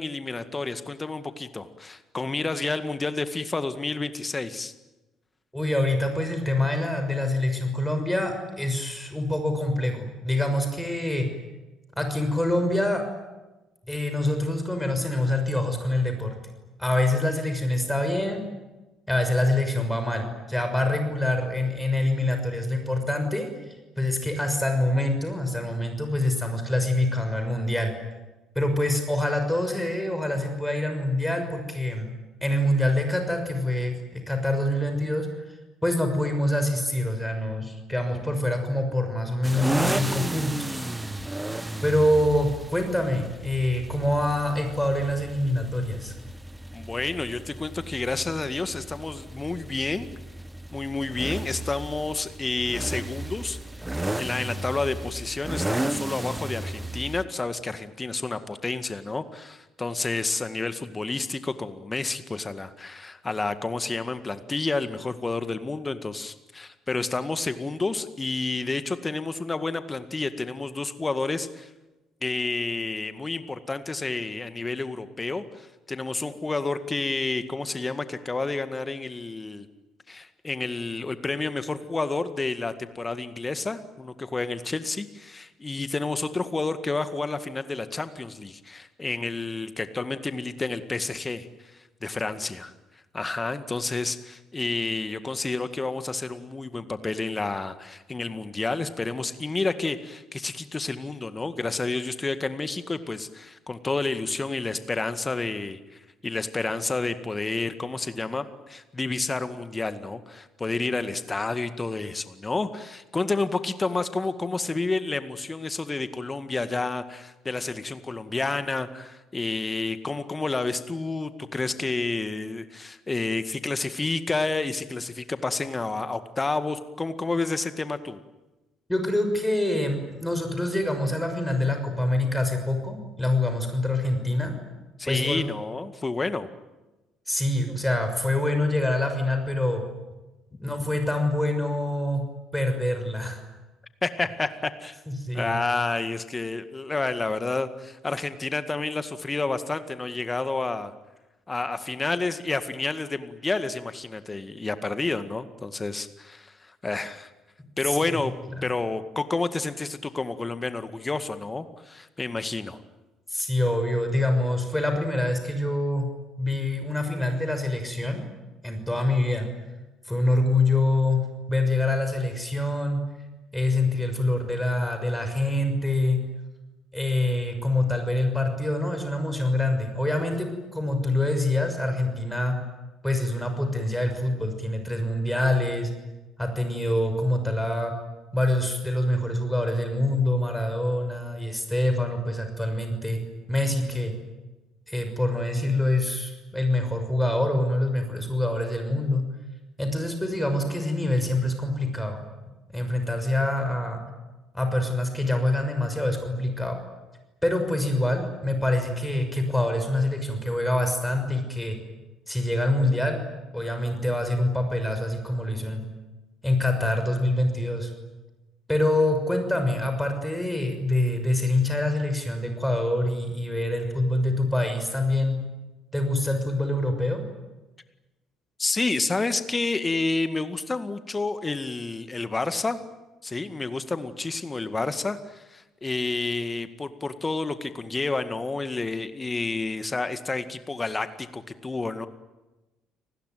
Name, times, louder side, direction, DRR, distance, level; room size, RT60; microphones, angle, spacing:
voice 1, 0.0-4.7 46.7-50.1 50.7-53.6 53.9-71.7 72.2-79.7 80.1-91.5 91.7-92.7 93.1-128.2 135.0-136.5 144.0-145.0 145.3-150.9 151.5-157.3 157.8-158.3 158.6-162.8 228.6-232.8 233.2-242.1, left 3 dB, 25° left, 11 dB, 1.9 m, -30 dB
voice 2, 5.5-11.3 12.0-13.0 13.9-16.4 16.8-18.4 19.1-23.5 24.0-27.9 28.5-32.1 32.4-35.5 35.8-40.8 41.8-46.1 128.9-134.5 135.1-135.4 137.3-139.8 140.6-142.2 142.5-143.4 145.1-145.5 157.9-158.1 163.3-166.1 166.4-168.2 168.6-169.5 170.1-171.2 171.5-173.0 173.5-176.2 176.9-182.6 183.0-185.9 186.4-187.9 188.3-193.2 193.5-194.1 194.9-199.2 199.8-202.2 202.7-204.0 204.5-206.8 207.4-211.8 212.3-213.2 213.5-215.8 216.4-217.9 218.7-225.4 225.9-227.2, left 1 dB, 5° left, 5 dB, 6.3 m, -25 dB
sound 1, 39.4-57.2, right 1 dB, 10° right, 1.6 m, -33 dB
30.0 x 20.0 x 9.4 m, 1.1 s
figure-of-eight pair, 50°, 0 cm